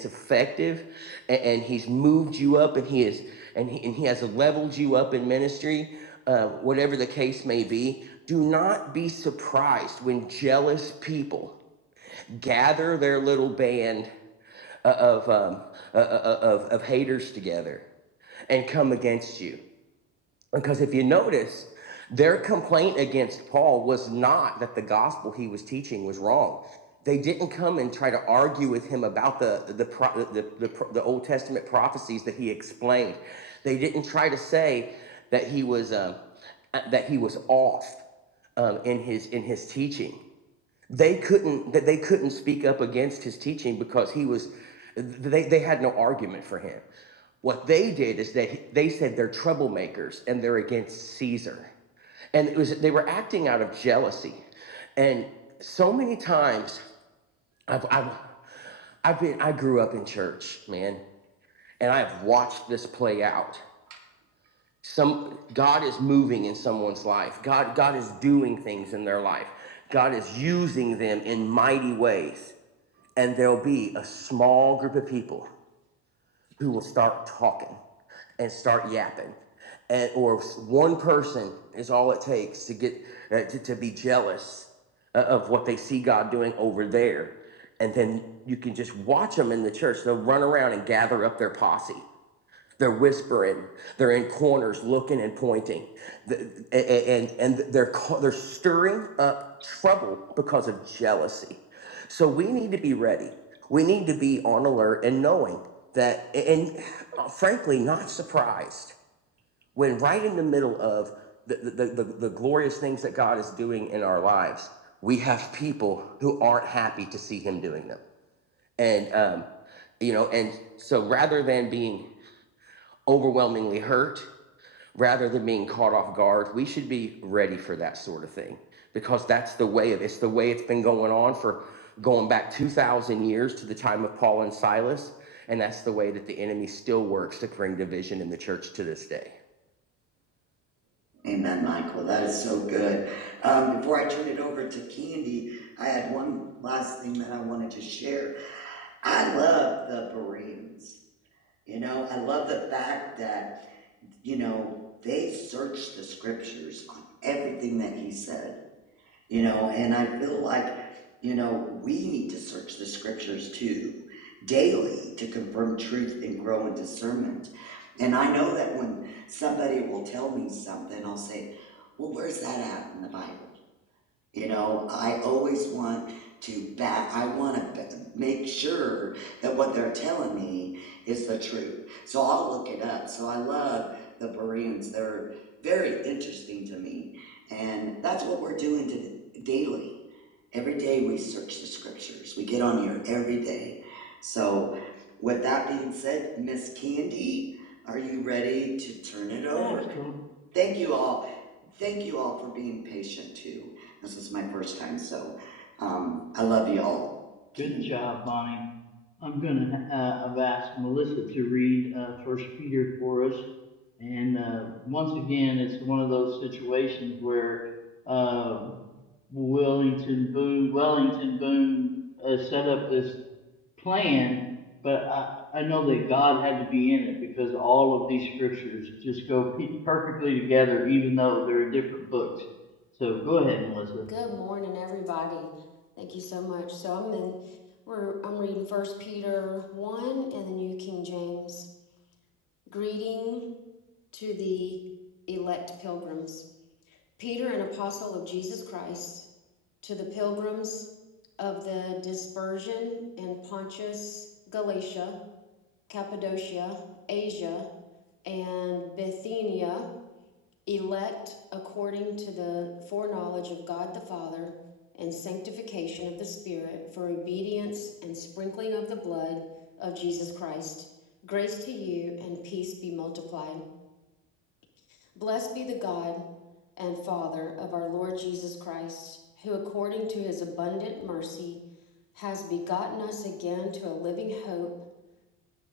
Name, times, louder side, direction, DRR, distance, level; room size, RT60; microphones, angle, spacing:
voice 1, 0.0-11.5 12.0-14.1 14.5-17.8 18.3-19.6 20.5-26.6 27.1-36.2 36.4-37.9 38.6-40.1 40.9-51.7 52.1-55.2 55.6-56.9 57.7-61.0 61.8-63.7 64.8-65.2 65.5-72.5 73.2-75.5 76.6-77.8 78.1-79.3 79.6-84.6 85.1-87.3 87.8-88.2 88.5-91.9 92.5-99.3 99.6-100.2 100.5-101.5 101.7-103.3 103.7-105.6 105.9-108.8 109.8-111.0 111.5-114.7 115.0-118.0 118.8-119.4 119.7-122.0 122.7-124.3 124.6-128.6 129.0-139.2, right 6 dB, 25° right, 10 dB, 0.7 m, -25 dB
voice 2, 141.2-151.0 151.7-153.8 154.2-154.7 155.0-158.5 159.3-173.5 174.3-185.3 185.6-189.1 189.3-189.9 190.5-194.9 195.2-199.8 200.5-201.4 201.8-207.1 207.5-207.9, right 4 dB, 55° right, -1 dB, 3.9 m, -29 dB
voice 3, 199.5-200.1 207.6-208.6 209.2-213.4 214.0-217.6 218.1-218.7 219.3-223.1 223.8-224.4 224.8-232.5 233.0-234.1, left 2 dB, 20° left, -1 dB, 3.6 m, -26 dB
voice 4, 234.1-235.5 236.0-237.6 237.9-241.7 242.7-243.5 244.1-244.8 245.3-246.4 247.2-249.3 249.8-250.9 251.4-255.2 255.9-256.8 257.1-257.7 258.2-259.9 260.7-264.5 265.0-269.4 269.8-270.9 271.2-273.6 275.2-276.3 276.8-281.6 282.2-284.7, left 6 dB, 60° left, 1 dB, 3.2 m, -33 dB
19.0 x 10.5 x 4.0 m, 1.1 s
supercardioid pair, 80°, 37 cm